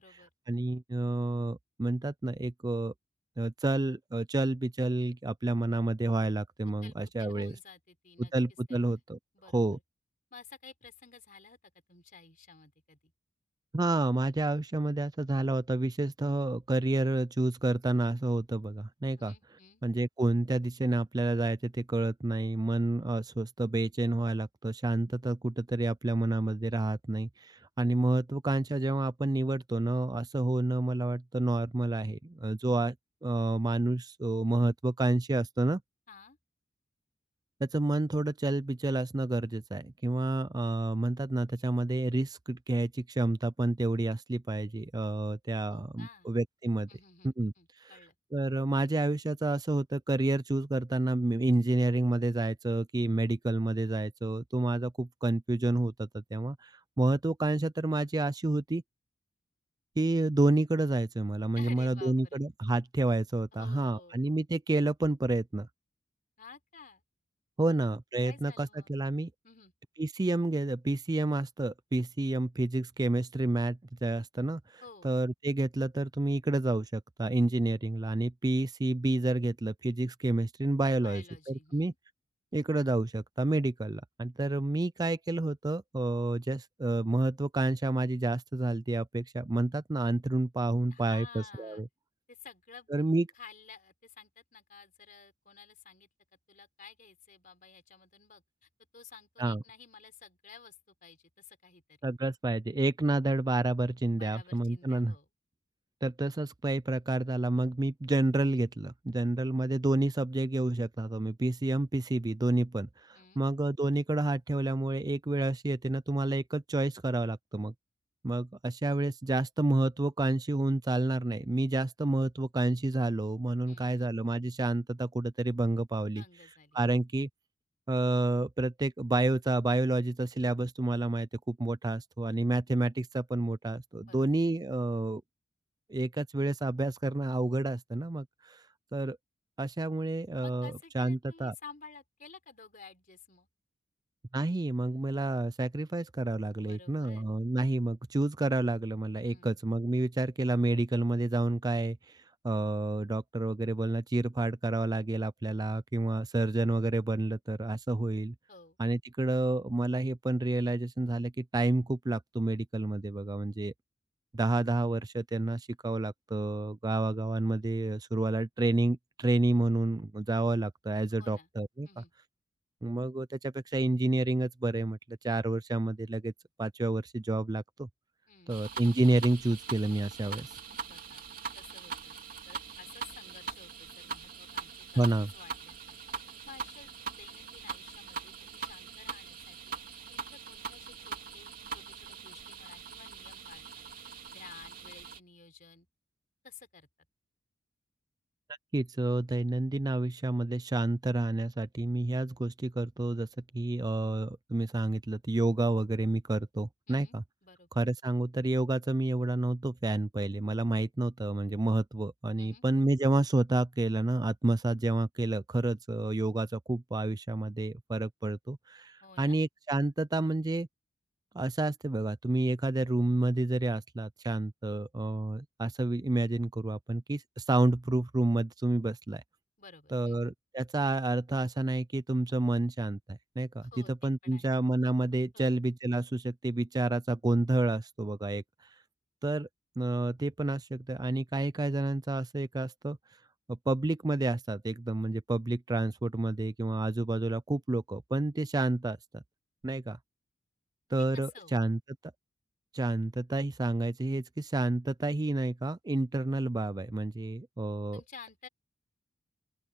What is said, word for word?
बरोबर. आणि अ, म्हणतात ना एक अ, अ, चल अ, चल-बिचल आपल्या मनामध्ये व्हायला लागते मग अशा उथल-पुथल होऊन वेळेस. जाते ती. नक्कीच ते. उथल-पुथल होतं. हो. बरोबर. मग असा काही प्रसंग झाला होता का तुमच्या आयुष्यामध्ये कधी? हां, माझ्या आयुष्यामध्ये असं झालं होतं विशेषतः करियर चूज करताना असं होतं बघा, नाही का? हं, हं. म्हणजे कोणत्या दिशेने आपल्याला जायचं ते कळत नाही. मन अस्वस्थ, बेचैन व्हायला लागतं. शांतता कुठेतरी आपल्या मनामध्ये राहत नाही आणि महत्त्वाकांक्षा जेव्हा आपण निवडतो ना, असं होणं मला वाटतं नॉर्मल आहे. अ, जो आ अ, माणूस अ, महत्त्वाकांक्षी असतो ना, हां. त्याचं मन थोडं चल-बिचल असणं गरजेचं आहे किंवा अ, म्हणतात ना त्याच्यामध्ये रिस्क घ्यायची क्षमता पण तेवढी असली पाहिजे अ, त्या हो का? हं, व्यक्तीमध्ये. हं, हं, हं. हं. कळलं. तर अ, माझ्या आयुष्याचं असं होतं करियर चूज करताना मी इंजिनिअरिंगमध्ये जायचं की मेडिकलमध्ये जायचं, तो माझा खूप कन्फ्युजन होत होतं तेव्हा. महत्त्वाकांक्षा तर माझी अशी होती की दोन्हीकडे जायचंय मला, म्हणजे अरे मला बापरे! दोन्हीकडे हात ठेवायचा होता हां हो. आणि मी ते केलं पण प्रयत्न. हां का? हो ना, मग काय प्रयत्न झालं कसा मग? केला मी हं, हं. पी-सी-एम घे पी-सी-एम असतं. पी-सी-एम फिजिक्स, केमिस्ट्री, मॅथ जे असतं ना, हो. तर ते घेतलं तर तुम्ही इकडे जाऊ शकता इंजिनिअरिंगला आणि पी-सी-बी जर घेतलं फिजिक्स, केमिस्ट्री आणि बायोलॉजी तर बायोलॉजी. हं. तुम्ही इकडे जाऊ शकता मेडिकलला. आणि तर मी काय केलं होतं अ, जस्ट अ, महत्त्वाकांक्षा माझी जास्त झाली अपेक्षा म्हणतात ना, अंथरूण पाहून पाय हां. पसरावे. ते सगळं तर मी खाल्लं ते सांगतात ना का जर अ, कोणाला सांगितलं का तुला काय घ्यायचंय बाबा ह्याच्यामधून बघ, तर तो सांगतो एक हां. नाही मला सगळ्या वस्तू पाहिजे तसं काहीतरी. सगळंच पाहिजे. "एक ना धड भाराभर चिंध्या" असं भराभर म्हणतो चिंध्या. ना. हो. तर तसाच काही प्रकार झाला. मग मी जनरल घेतलं. जनरलमध्ये दोन्ही सब्जेक्ट घेऊ शकता तुम्ही पी-सी-एम, पी-सी-बी दोन्ही पण. हं. मग अ, दोन्हीकडे हात ठेवल्यामुळे एक वेळ अशी येते ना, तुम्हाला एकच चॉईस करावं लागतं मग. मग अशा वेळेस जास्त महत्त्वाकांक्षी होऊन चालणार नाही. मी जास्त महत्त्वाकांक्षी झालो म्हणून काय हं. झालं, माझी शांतता कुठेतरी भंग पावली. भंग झाली. कारण की अ, प्रत्येक बायोचा बायोलॉजीचा सिलेबस तुम्हाला माहिती आहे खूप मोठा असतो आणि मॅथेमॅटिक्सचा पण मोठा असतो. बरोबर. दोन्ही अ, एकाच वेळेस अभ्यास करणं अवघड असतं ना मग. तर अशामुळे अ, मग कसं केलं तुम्ही शांतता सांभाळलं? केलं का दोघं ॲडजस्ट मग? नाही, मग मला सॅक्रिफाईस करावं लागलं एक ना. बरोबर. अ, नाही मग चूज करावं लागलं मला हं. एकच. मग मी विचार केला मेडिकलमध्ये जाऊन काय अ, डॉक्टर वगैरे बनला चीर-फाड करावं लागेल आपल्याला किंवा सर्जन वगैरे बनलं तर असं होईल. हो. आणि तिकडं मला हे पण रिअलायझेशन झालं, की टाईम खूप लागतो मेडिकलमध्ये बघा म्हणजे दहा दहा वर्ष त्यांना शिकावं लागतं. गावागावांमध्ये सुरुवातीला ट्रेनिंग ट्रेनी म्हणून जावं लागतं ॲज अ हो ना. डॉक्टर नाही हं, का. हं. मग अ, त्याच्यापेक्षा इंजिनिअरिंगच बरं आहे म्हटलं. चार वर्षामध्ये लगेच पाचव्या वर्षी जॉब लागतो. तर इंजिनिअरिंग चूज केलं मी अशा वेळेस. बघा कसं होतं. तर असाच संघर्ष होतो जर महत्त्वाकांक्षेचं हो ना. असंच वाढलं तर. मग आजच्या दैनंदिन आयुष्यामध्ये तुम्ही शांत राहण्यासाठी कोणत्या कोणत्या अशा छोटे छोट्या-छोट्या गोष्टी म्हणा किंवा नियम पाळतात? ध्यान, वेळेचे नियोजन कसं करतात? नक्कीच अ, दैनंदिन आयुष्यामध्ये शांत राहण्यासाठी मी ह्याच गोष्टी करतो जसं की अ, तुम्ही सांगितलंत योगा वगैरे मी करतो, नाही हं. का. बरोबर. खरं सांगू तर योगाचं मी एवढा नव्हतो फॅन पहिले. मला माहीत नव्हतं म्हणजे महत्त्व आणि हं. पण मी जेव्हा स्वतः केलं ना, आत्मसात जेव्हा केलं खरंच अ, योगाचा खूप आयुष्यामध्ये फरक पडतो हो ना? आणि एक शांतता म्हणजे असं असते बघा, तुम्ही एखाद्या रूममध्ये जरी असलात शांत अ, असं इमॅजिन करू आपण, की साउंड प्रूफ रूममध्ये तुम्ही बसलाय. बरोबर. हं. तर त्याचा अर्थ असा नाही, की तुमचं मन शांत आहे, नाही का? हो, तिथं ते पण पण आहे. तुमच्या मनामध्ये हो. चलबिचल असू शकते, विचाराचा गोंधळ असतो बघा एक. तर अ, ते पण असू शकतं आणि काही-काही जणांचं असं एक असतं अ, पब्लिकमध्ये असतात एकदम म्हणजे पब्लिक ट्रान्सपोर्टमध्ये किंवा आजूबाजूला खूप लोकं, पण ते शांत असतात, नाही का? ते तर कसं हो? शांतता शांतता ही सांगायचं हेच, की शांतता ही नाही का इंटरनल बाब आहे. म्हणजे अ, तुमच्या अंतर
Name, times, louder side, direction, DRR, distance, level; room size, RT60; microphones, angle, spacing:
voice 1, 0.5-2.9 3.4-7.6 8.2-9.2 9.5-9.8 13.7-19.3 19.8-32.9 33.2-35.8 37.6-46.9 47.2-48.0 48.3-58.8 60.0-65.7 67.6-69.3 70.0-81.9 82.5-91.9 92.9-93.3 99.4-99.6 102.0-105.1 106.0-117.7 118.2-126.2 126.7-127.3 127.9-135.2 135.9-138.6 138.9-139.2 139.6-141.5 144.3-158.3 158.8-163.7 164.3-172.0 172.8-176.3 176.6-177.9 178.5-180.6 185.0-185.3 198.7-203.3 203.5-207.2 207.8-220.7 221.3-229.2 229.9-238.7 239.2-239.5 239.8-243.0 243.5-249.2 249.6-250.0 250.9-251.8 252.7-258.0, right 2 dB, 20° right, 0.4 m, -29 dB
voice 2, 6.8-8.3 8.7-9.0 9.3-9.8 10.3-11.6 11.9-13.1 19.2-19.8 36.1-36.4 45.7-46.3 46.9-48.2 61.5-62.4 63.5-64.3 66.4-67.0 67.6-67.8 68.2-68.9 69.4-69.7 74.8-75.2 81.0-82.0 90.9-91.8 92.3-92.9 93.3-96.1 96.5-102.0 104.2-105.3 113.1-113.4 123.7-124.1 126.1-127.0 134.0-134.3 140.4-143.5 146.6-147.2 149.3-149.6 158.5-158.8 171.2-171.5 171.9-172.1 178.3-178.6 180.8-181.2 181.5-182.1 182.5-185.0 185.3-186.0 186.4-193.8 194.3-195.9 196.4-196.9 206.9-207.7 212.4-212.7 219.0-219.4 229.6-230.2 233.6-234.6 235.3-235.5 251.0-251.6 257.9-258.5, left 5 dB, 45° left, 4.0 m, -52 dB
sound 1, 178.5-195.2, right 6 dB, 45° right, 3.2 m, -42 dB
open air
head